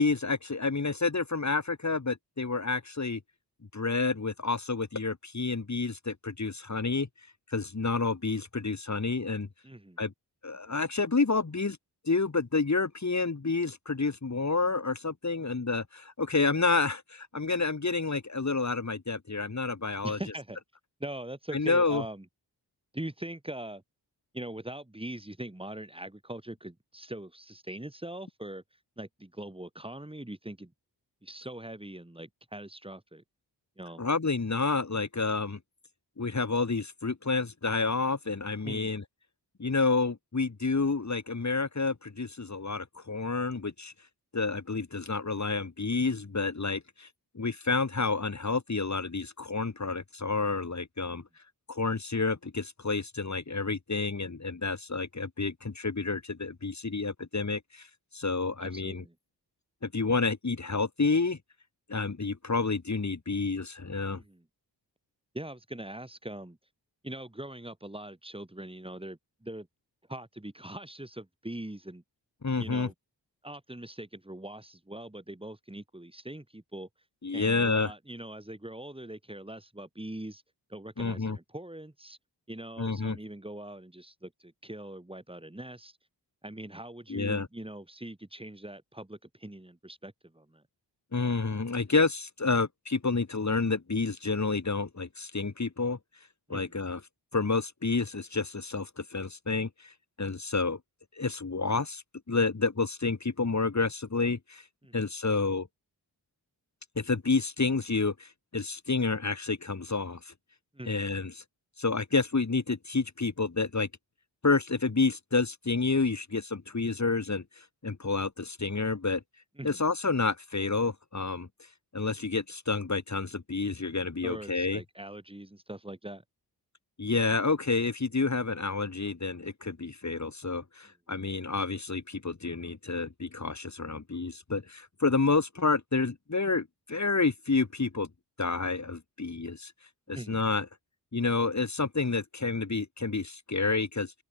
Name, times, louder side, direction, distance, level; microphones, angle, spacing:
voice 1, 0.0-3.2 3.7-7.1 7.5-9.5 10.0-10.1 10.4-11.8 12.0-20.2 21.5-22.0 34.0-35.6 36.2-39.0 39.6-43.9 44.3-47.1 47.3-51.2 51.7-57.9 58.1-59.0 59.8-61.4 61.9-64.2 72.4-72.9 77.2-77.9 81.0-81.4 82.8-83.2 87.1-87.5 91.1-96.0 96.5-97.0 97.3-99.9 100.2-100.8 101.2-104.6 104.9-105.7 107.0-110.3 110.9-111.4 111.8-113.9 114.4-119.2 119.6-121.5 121.9-124.8 127.0-138.1 138.4-139.7 140.1-140.7 141.1-144.1, left 4 dB, 40° left, 3.8 m, -29 dB
voice 2, 9.6-10.0 20.0-20.6 21.0-22.2 22.9-23.8 24.3-28.6 29.0-30.7 31.2-33.2 33.8-34.0 38.6-38.9 44.5-44.6 58.6-59.1 64.1-64.4 65.3-66.6 67.0-69.7 70.1-72.0 72.6-72.9 73.4-76.9 77.3-80.4 80.7-82.2 82.5-86.0 86.4-90.6 96.5-96.7 104.8-105.0 110.7-111.0 119.6-119.8 124.2-126.2 140.1-140.4, right 1 dB, 15° right, 5.0 m, -42 dB
wide cardioid pair, 85°, 42 cm